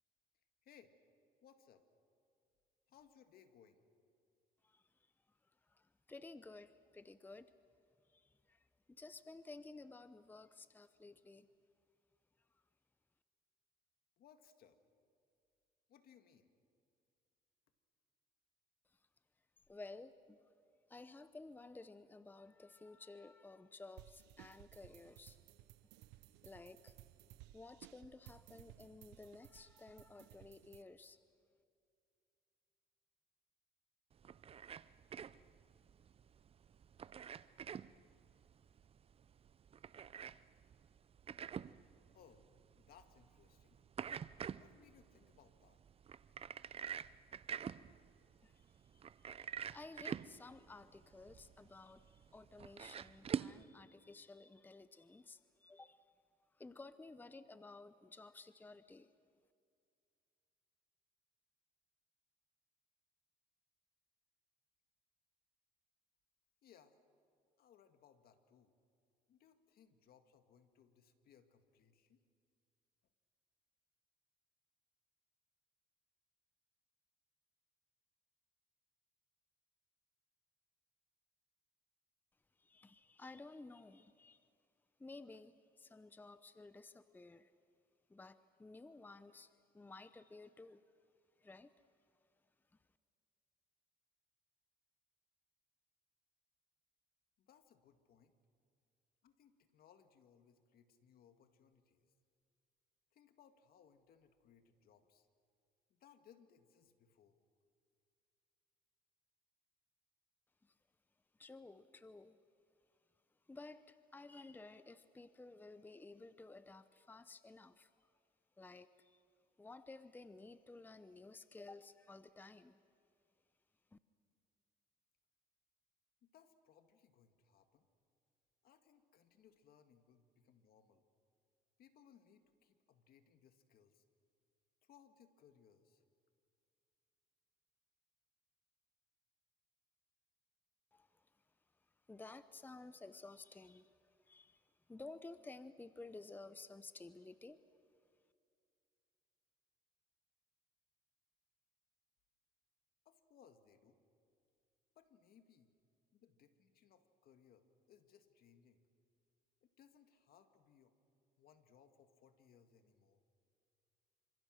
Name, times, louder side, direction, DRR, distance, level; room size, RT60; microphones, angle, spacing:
voice 1, 0.6-0.9 1.4-1.9 2.9-3.8 14.2-14.8 15.9-16.5 42.1-42.5 42.8-43.8 44.6-45.8 66.6-67.0 67.6-68.8 69.3-72.2 97.4-98.3 99.2-102.1 103.1-105.3 105.9-107.4 126.2-127.9 128.6-131.0 131.8-134.0 134.8-136.0 153.1-154.0 155.0-155.7 156.1-158.9 159.6-160.9 161.4-163.2, left 8 dB, 65° left, 8 dB, 1.9 m, -67 dB
voice 2, 5.7-7.5 8.1-11.5 19.7-20.4 20.9-25.4 26.4-26.9 27.5-31.2 48.4-48.6 48.9-49.0 49.3-56.0 56.6-59.1 82.6-84.4 85.0-87.5 88.1-90.8 91.4-91.8 110.6-110.7 111.4-112.4 113.5-117.9 118.6-119.2 119.6-122.8 123.9-124.0 140.9-141.1 142.1-143.9 144.2-144.6 144.9-147.6, left 3 dB, 10° left, 13 dB, 0.7 m, -55 dB
sound 1, 24.0-30.8, right 15 dB, 90° right, 0.7 m, -60 dB
sound 2, 34.1-53.6, right 8 dB, 35° right, 0.6 m, -48 dB
27.5 x 26.0 x 6.5 m, 2.4 s
cardioid pair, 110°, 17 cm